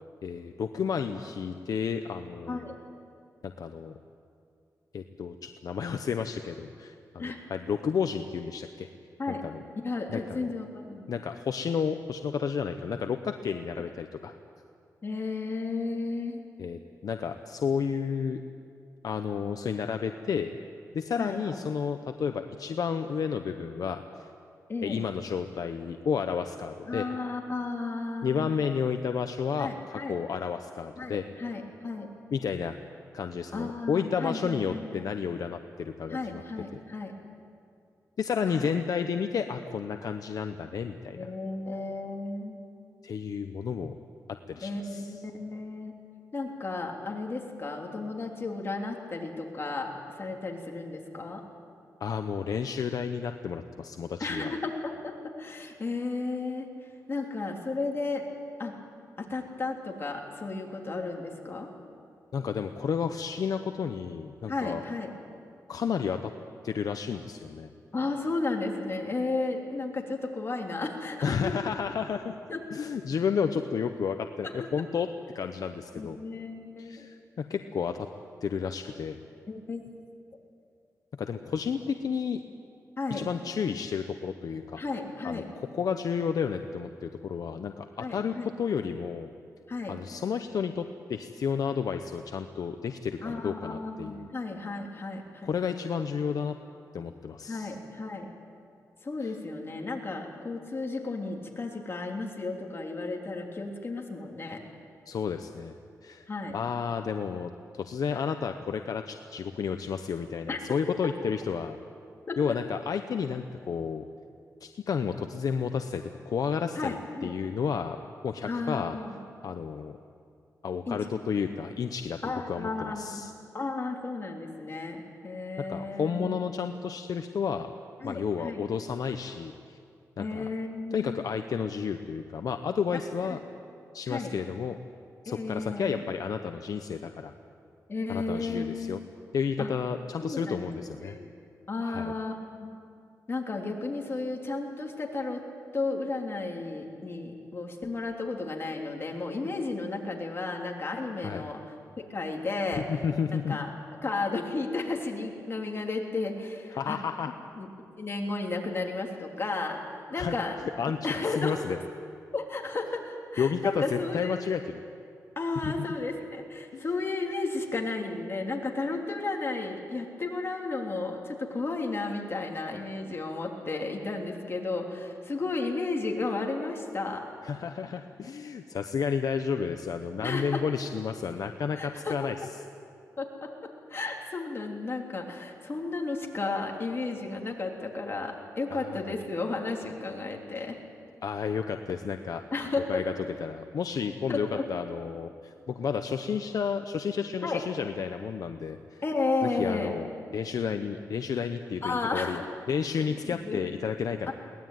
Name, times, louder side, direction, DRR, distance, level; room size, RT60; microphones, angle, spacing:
voice 1, 0.2-2.7 3.4-4.0 4.9-8.9 9.3-9.6 10.1-10.5 11.1-14.3 16.6-18.4 19.0-20.5 20.9-24.0 24.8-27.1 28.2-31.3 32.3-32.7 33.1-36.4 38.2-41.3 43.0-43.9 44.5-45.1 52.0-54.5 62.3-64.8 65.7-66.3 66.6-67.7 71.2-72.3 72.7-76.2 76.8-78.1 78.4-79.2 81.2-82.4 83.1-84.8 85.2-89.3 89.9-90.8 91.1-94.3 95.4-96.6 96.9-97.8 99.2-99.3 105.1-105.7 106.0-106.2 106.5-111.8 112.4-114.0 114.6-118.0 118.2-119.0 119.4-120.0 120.6-123.3 125.6-127.7 128.0-129.8 130.2-130.5 130.9-133.4 133.9-134.8 135.2-137.3 138.1-139.0 139.3-141.2 141.8-142.1 151.2-151.4 152.9-153.6 156.8-157.3 160.2-160.3 160.8-161.0 161.4-161.8 163.4-164.8 165.6-165.9 166.7-166.8 177.4-182.4 188.7-189.2 191.2-192.4 192.9-193.1 193.4-199.0 199.4-200.1 200.3-204.3, left 6 dB, 70° left, 7 dB, 0.9 m, -31 dB
voice 2, 9.8-11.1 13.8-13.9 15.0-16.4 21.2-21.6 24.7-25.0 26.9-28.7 29.6-30.2 31.0-32.1 33.5-35.0 36.1-37.1 38.4-38.7 41.1-42.6 44.6-45.9 46.3-51.4 54.2-56.7 57.1-58.2 58.6-58.7 59.2-61.7 64.5-65.1 67.9-71.5 72.5-72.7 74.4-74.5 75.9-77.1 79.5-79.8 83.0-83.2 84.8-85.5 88.0-88.5 89.7-90.0 93.2-95.6 97.5-98.3 99.0-104.6 106.3-106.6 110.5-110.6 112.3-112.6 116.7-117.3 118.5-119.2 120.9-121.0 122.2-123.2 123.5-126.4 128.0-128.6 130.2-131.2 132.9-133.0 133.3-133.4 134.1-134.3 135.2-136.0 137.9-138.9 139.6-139.7 140.2-140.7 141.0-141.3 141.7-142.7 143.3-145.4 145.7-152.8 153.3-153.7 154.0-157.0 157.6-157.7 158.0-159.8 160.1-160.6 161.0-161.6 162.3-164.4 165.3-177.2 180.2-180.6 181.8-182.1 183.2-190.8 192.5-193.0 194.3-194.7 197.4-197.6 199.0-199.9 201.8-202.5 203.1-203.7 204.3-204.4, left 3 dB, 40° left, 1 dB, 3.3 m, -33 dB
22.5 x 18.5 x 9.3 m, 2.4 s
wide cardioid pair, 110°, 6 cm